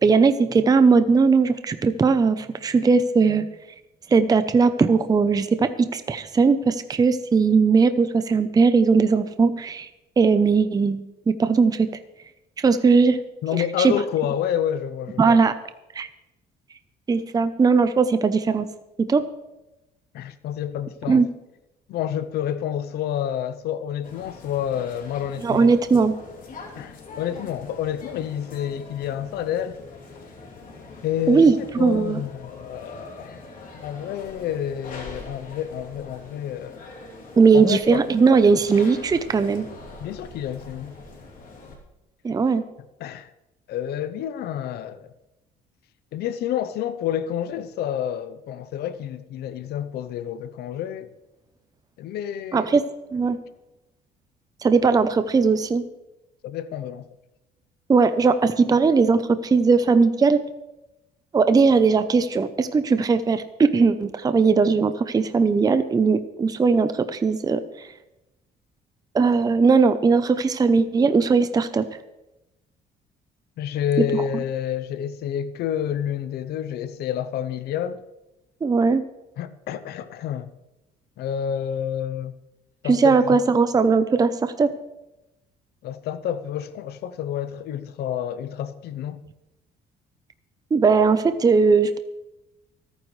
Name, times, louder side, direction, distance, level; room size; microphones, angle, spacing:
voice 1, 0.0-3.5 4.1-9.9 10.2-11.9 12.6-13.2 13.5-13.9 15.2-15.5 15.9-16.1 17.1-18.7 19.0-19.2 21.1-21.3 25.4-26.1 31.3-31.5 31.8-32.2 37.4-39.6 42.2-42.6 52.5-52.8 53.1-53.4 54.6-55.8 57.9-60.4 61.3-67.9 69.1-71.9 78.6-79.0 82.9-84.7 90.7-92.0, right 4 dB, 20° right, 0.6 m, -19 dB
voice 2, 13.4-15.4 20.1-21.3 21.9-25.7 26.8-29.8 31.0-33.4 33.7-36.8 37.5-38.1 40.0-40.9 43.0-43.3 43.7-45.1 46.1-51.1 52.0-52.7 56.4-57.1 73.6-78.0 79.4-80.5 81.2-82.3 82.8-83.4 85.8-89.2, left 9 dB, 70° left, 0.7 m, -29 dB
sound 1, 24.0-41.8, left 3 dB, 50° left, 3.0 m, -43 dB
24.5 x 9.3 x 3.3 m
cardioid pair, 110°, 17 cm